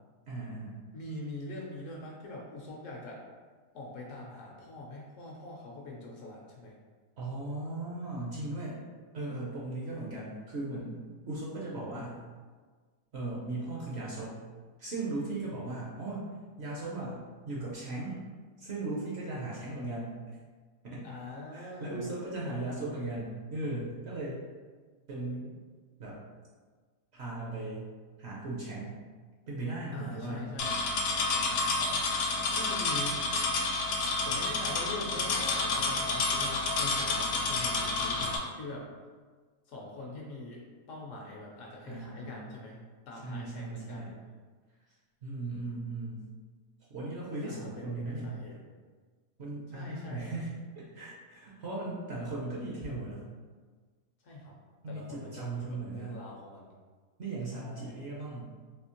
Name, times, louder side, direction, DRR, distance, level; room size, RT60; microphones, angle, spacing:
voice 1, 0.3-0.8 7.2-8.8 9.1-12.2 13.1-14.4 14.8-16.3 16.6-17.2 17.4-18.2 18.6-20.2 20.8-21.0 21.5-24.4 25.1-25.5 26.0-26.2 27.1-27.9 28.2-29.0 29.5-30.5 41.9-42.6 43.2-44.2 45.2-46.3 46.9-48.4 49.4-50.5 50.8-53.3 54.8-56.2 57.2-58.5, right 2 dB, 55° right, -5 dB, 0.8 m, -37 dB
voice 2, 0.9-3.2 3.7-6.7 21.0-22.1 29.9-30.8 31.3-31.5 31.8-32.0 32.5-33.4 34.2-38.9 39.7-42.8 43.1-44.1 47.4-48.6 49.7-50.3 54.2-54.6 54.9-56.7 57.5-58.0, left 2 dB, 65° left, -2 dB, 0.9 m, -43 dB
sound 1, 30.6-38.4, left 3 dB, 85° left, 1.1 m, -29 dB
3.5 x 2.8 x 2.8 m, 1.5 s
omnidirectional pair, 1.6 m